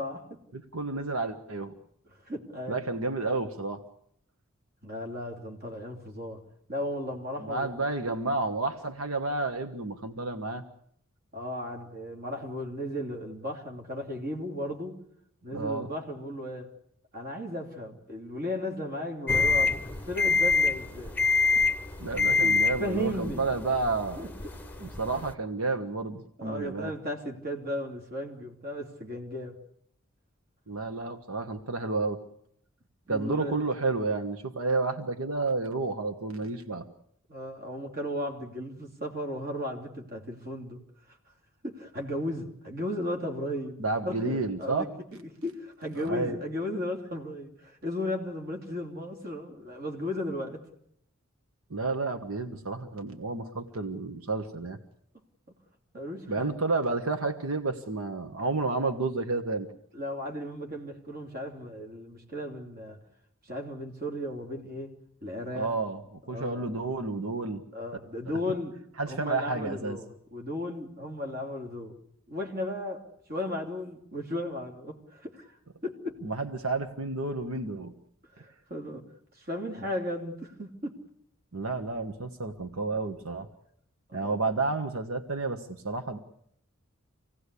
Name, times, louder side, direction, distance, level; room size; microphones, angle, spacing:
voice 1, 0.0-0.4 2.1-2.8 4.8-7.8 11.3-15.0 15.4-16.7 17.1-21.2 22.3-23.4 24.2-24.5 26.4-29.6 33.1-33.6 37.3-40.8 41.1-41.2 41.6-43.8 44.0-50.7 55.9-56.6 59.9-63.0 63.4-64.9 65.2-65.7 66.3-66.6 67.7-68.8 69.1-72.0 72.3-75.6 75.8-76.2 78.3-79.0 79.3-81.0 84.1-84.4, left 1 dB, 45° right, 3.2 m, -35 dB
voice 2, 0.5-1.7 2.7-3.8 7.4-10.6 15.5-15.9 22.0-24.2 24.8-26.9 30.7-32.2 33.1-36.9 43.8-44.9 45.9-46.3 51.7-54.8 56.3-59.7 65.5-67.6 69.0-70.0 76.2-77.9 81.5-83.5 84.1-86.2, right 3 dB, 90° right, 1.3 m, -31 dB
sound 1, 19.3-25.3, left 4 dB, 10° left, 1.0 m, -26 dB
26.0 x 17.5 x 8.4 m
head